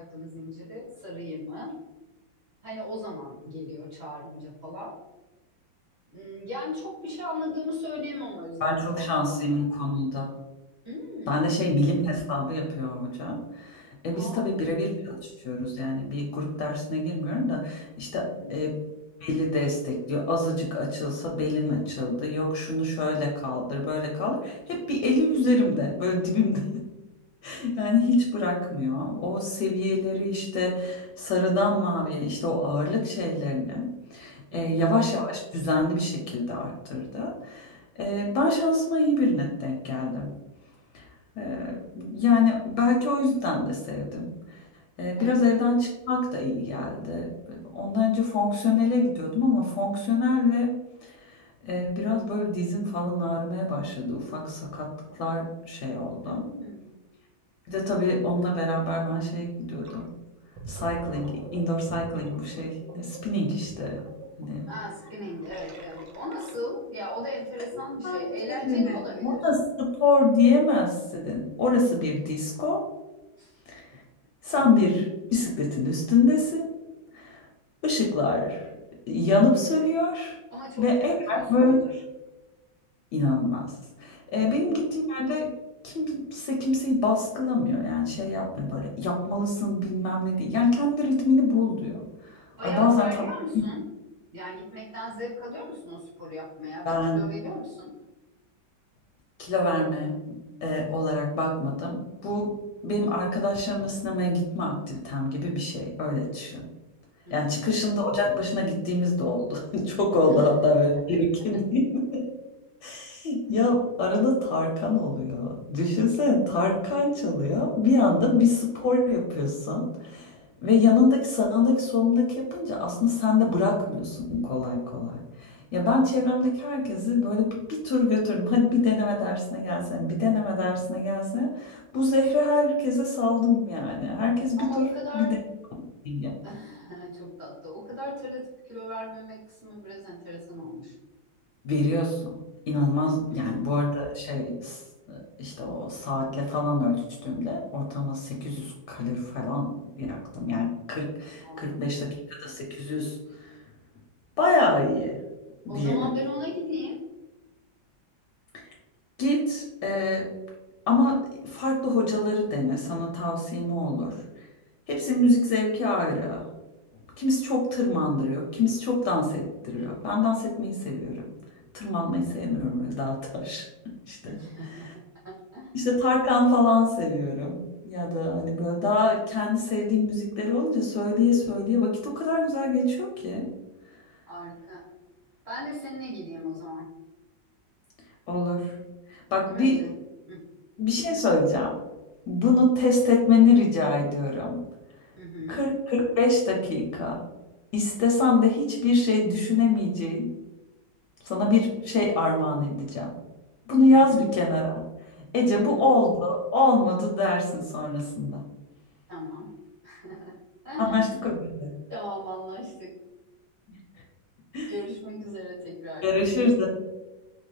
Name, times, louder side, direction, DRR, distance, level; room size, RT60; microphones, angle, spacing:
voice 1, 0.0-1.7 2.6-5.0 6.1-9.4 10.8-11.4 14.1-14.6 18.2-18.7 34.5-34.9 45.2-45.4 56.2-57.0 64.7-69.4 73.4-73.6 79.8-79.9 80.5-82.0 84.4-84.6 92.6-93.8 94.3-97.9 107.2-107.8 110.2-110.5 134.6-135.3 136.4-141.0 143.3-143.8 151.4-152.2 155.7-157.0 174.2-175.7 184.3-184.9 185.4-186.9 189.5-189.9 190.3-190.4 195.2-195.6 203.9-204.3 205.5-205.8 209.1-209.5 209.8-210.4 210.6-211.0 211.9-212.9 214.7-216.1, left 1 dB, 40° right, -6 dB, 1.1 m, -37 dB
voice 2, 8.6-10.4 11.3-14.9 15.2-18.7 19.2-26.6 27.4-40.3 40.9-41.1 41.4-44.6 45.0-50.7 51.0-54.9 55.2-56.4 57.7-60.1 60.7-61.3 61.5-64.0 64.4-64.7 68.0-68.9 69.2-72.8 73.7-74.0 74.4-76.6 77.1-77.5 77.8-78.7 79.1-80.4 80.8-81.8 83.1-83.7 84.0-85.5 85.8-93.2 93.5-93.6 96.9-97.2 99.4-100.1 100.6-102.5 102.8-106.6 107.3-112.2 112.8-120.3 120.6-134.9 135.1-135.4 136.0-136.3 141.6-142.2 142.7-144.8 145.1-149.7 150.0-152.1 152.4-153.5 154.4-155.2 155.7-156.1 159.2-160.3 160.9-164.2 164.9-166.5 167.2-171.3 171.7-173.6 174.0-174.4 174.6-174.9 175.7-183.5 188.3-188.7 189.1-189.8 190.8-191.7 192.3-194.6 195.5-197.2 197.7-200.3 201.2-203.1 203.7-204.8 205.3-208.4 210.8-211.7 214.5-214.7 216.0-216.7, left 3 dB, 75° left, 0 dB, 1.0 m, -25 dB
Gurgling, 59.8-60.1 60.4-66.9, right 3 dB, 75° right, 1.2 m, -43 dB
3.0 x 2.8 x 3.1 m, 1.1 s
omnidirectional pair, 2.1 m